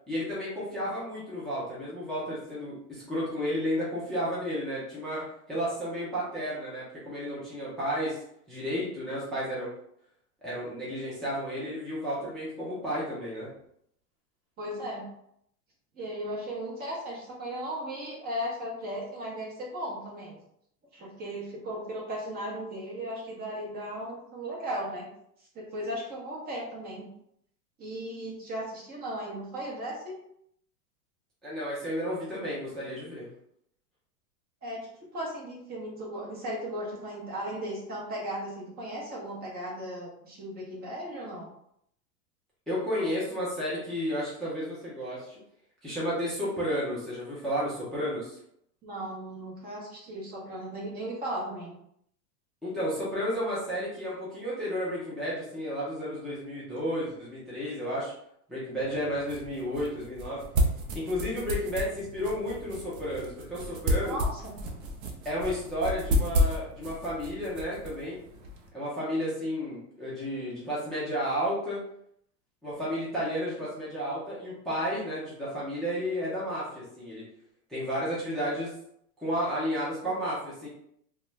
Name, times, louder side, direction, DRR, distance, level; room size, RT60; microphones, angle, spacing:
voice 1, 0.1-8.2 8.5-9.7 10.4-13.5 31.4-33.3 42.7-45.4 45.8-48.4 52.6-58.1 58.5-60.4 60.9-64.2 65.2-68.2 68.7-71.8 72.6-77.2 77.7-78.7 79.2-80.7, equal, ahead, -9 dB, 0.5 m, -32 dB
voice 2, 14.6-15.1 16.0-20.4 20.9-25.1 25.5-27.1 27.8-30.2 34.6-34.9 35.1-41.5 48.8-51.7 64.0-64.5, equal, 20° right, -3 dB, 0.9 m, -36 dB
sound 1, 58.8-68.7, equal, 45° right, 0.6 m, -32 dB
2.4 x 2.3 x 3.1 m, 0.72 s
supercardioid pair, 135°, 48 cm